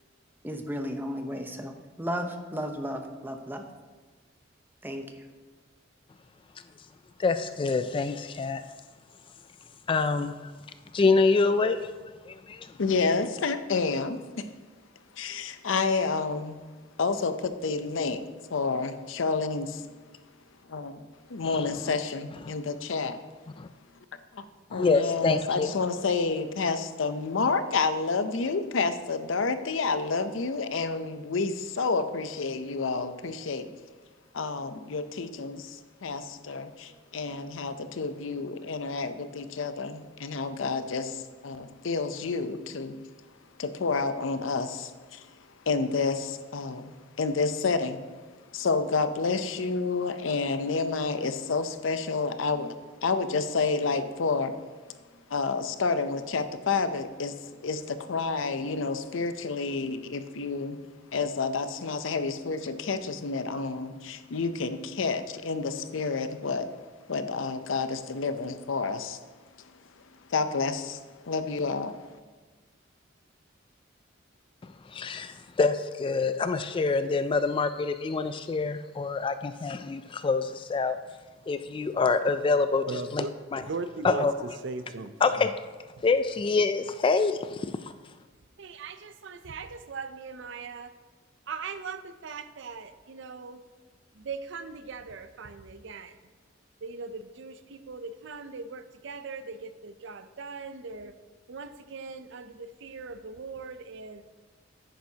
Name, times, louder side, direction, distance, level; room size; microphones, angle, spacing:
voice 1, 0.4-3.7 4.8-5.3, equal, 10° right, 0.8 m, -34 dB
voice 2, 7.2-8.6 9.9-10.5 10.9-11.9 12.3-12.7 21.4-21.7 23.6-23.7 24.7-25.7 74.9-81.0 81.5-83.2 83.5-83.6 84.0-84.3 85.2-85.5 86.0-87.9, left 4 dB, 25° left, 0.3 m, -26 dB
voice 3, 12.8-14.2 15.2-16.6 17.0-18.2 18.5-19.9 20.7-21.0 21.3-23.2 24.3-24.4 24.7-33.7 34.3-43.0 43.6-45.3 45.7-48.0 48.5-52.7 53.0-54.5 55.3-60.8 61.1-66.7 67.1-69.2 70.3-71.0 71.3-72.0, left 4 dB, 80° left, 0.6 m, -29 dB
voice 4, 82.9-83.3 83.7-84.3 84.6-85.1 88.6-90.9 91.5-93.6 94.2-96.2 96.8-101.1 101.5-104.2, right 4 dB, 70° right, 0.6 m, -39 dB
10.5 x 9.2 x 2.8 m
head